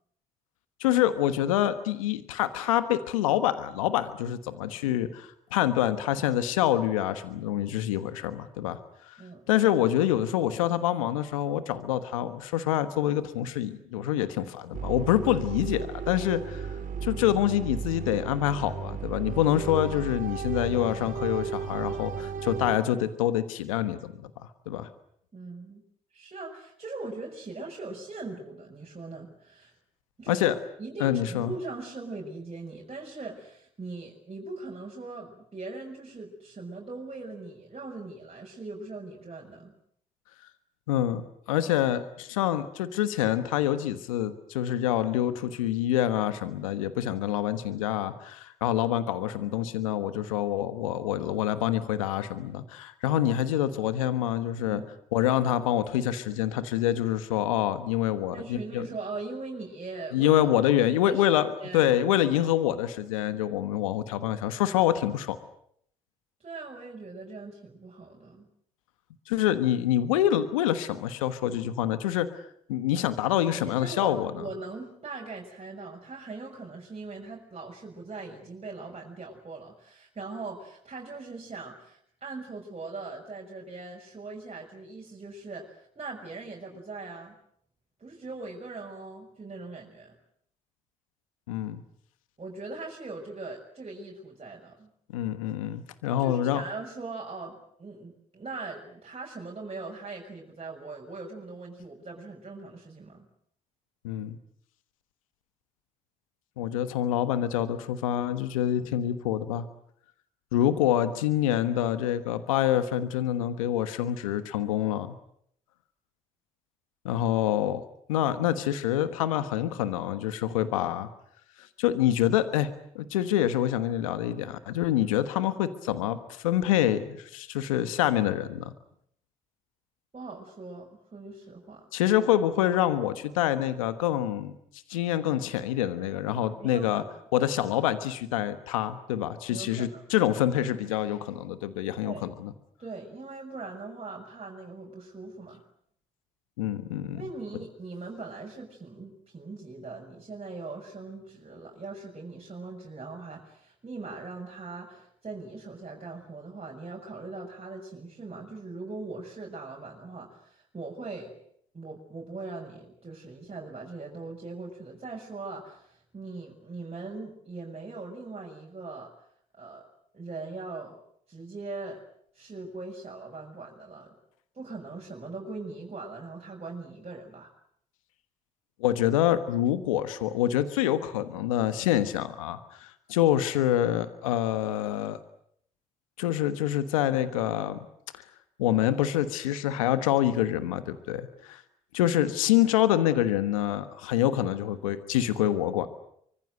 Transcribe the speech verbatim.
就是我觉得第一，他他被他老板老板就是怎么去判断他现在的效率啊什么的东西，这是一回事嘛，对吧？嗯，但是我觉得有的时候我需要他帮忙的时候，我找不到他。说实话，作为一个同事，有时候也挺烦的吧。我不是不理解，但是就这个东西你自己得安排好啊，对吧？你不能说就是你现在又要上课又有小孩，然后就大家就得都得体谅你怎么的吧，对吧？嗯，是啊，就是我觉得体谅是有限度的，你说呢？就而且，是一定嗯、呃你程度说。上是会理解你，但是你你不可能说别人就是什么都为了你绕着你来，是又不是要你赚的。嗯，而且上就之前他有几次就是要溜出去医院啊什么的，也不想跟老板请假啊，然后老板搞个什么东西呢，我就说我我我我来帮你回答什么的。然后你还记得昨天吗？就是我让他帮我推一下时间，他直接就是说哦，因为我在群里因因说哦，因为你因为我我的原因，为为我的时了对为了间。迎合我的时间，就我们往后调半个小时。说实话，我挺不爽。对啊，我也觉得这样挺不好的。就是你你为了为了什么需要说这句话呢？就是你你想达到一个什么样的其实效果呢？我我能大概猜到，他很有可能是因为他老是不在，已经被老板屌过了，然后他就是想暗搓搓的在这边说一下，就是意思就是那别人也在不在啊，不是只有我一个人哦，就那种感觉。嗯我觉得他是有这个这个意图在的。嗯嗯嗯，然就是后让想要说哦，嗯，那他什么都没有，他也可以不在，我我有这么多问题，我不在不是很正常的事情吗？嗯，我觉得从老板的角度出发，就觉得也挺离谱的吧。如果今年的这个八月份真的能给我升职成功了，然后那那其实他们很可能就是会把，就你觉得，哎，这这也是我想跟你聊的一点啊，就是你觉得他们会怎么分配，就是下面的人呢？不好说，说句实话。其实会不会让我去带那个更经验更浅一点的那个，然后那个也有可能，我的小老板继续带他，对吧？其其实有可能。这种分配是比较有可能的，对不对？也很有可能的。对对，因为不然的话，怕那个会不舒服嘛。嗯因为嗯你你们本来是平平级的，你现在又升职了，要是给你升了职，然后还立马让他在你手下干活的话，你要考虑到他的情绪嘛。就是如果我是大老板的话，我会我我不会让你就是一下子把这些都接过去的。再说了，你你们也没有另外一个呃人要直接是归小老板管的了。不可能什么都归你管了，然后他管你一个人吧？我觉得，如果说，我觉得最有可能的现象啊，就是呃，就是就是在那个，我们不是其实还要招一个人嘛，对不对？就是新招的那个人呢，很有可能就会归继续归我管。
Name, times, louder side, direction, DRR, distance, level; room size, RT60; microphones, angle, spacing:
voice 1, 0.8-8.8 9.1-9.2 9.5-16.7 17.0-24.3 24.7-24.9 30.3-30.5 31.0-31.5 40.9-54.8 55.1-58.9 60.1-65.4 69.3-72.3 72.7-74.3 91.5-91.8 95.1-96.6 104.0-104.4 106.6-109.6 110.5-115.1 117.0-117.8 118.1-121.1 121.8-128.7 131.9-134.5 134.9-137.0 137.3-142.5 146.6-147.2 178.8-185.2 186.2-187.8 188.6-191.6 191.9-195.9, left 12 dB, 90° left, 12 dB, 1.3 m, -26 dB
sound 1, 14.7-22.8, right 6 dB, 50° right, 2.1 m, -34 dB
voice 2, 25.3-25.8 26.1-29.7 30.2-30.5 30.8-39.7 54.7-54.9 58.3-60.5 61.1-61.2 61.6-61.9 66.4-68.5 73.6-87.4 88.0-90.1 92.4-94.9 96.1-103.3 130.1-131.8 136.6-137.1 139.5-140.0 142.0-142.3 142.8-145.6 147.1-161.3 161.7-169.1 169.5-169.9 170.1-171.0 171.3-172.0 172.3-174.2 174.5-177.5, right 3 dB, 35° right, -2 dB, 6.3 m, -40 dB
25.0 x 25.0 x 7.9 m, 0.69 s
hypercardioid pair, 40°, 17 cm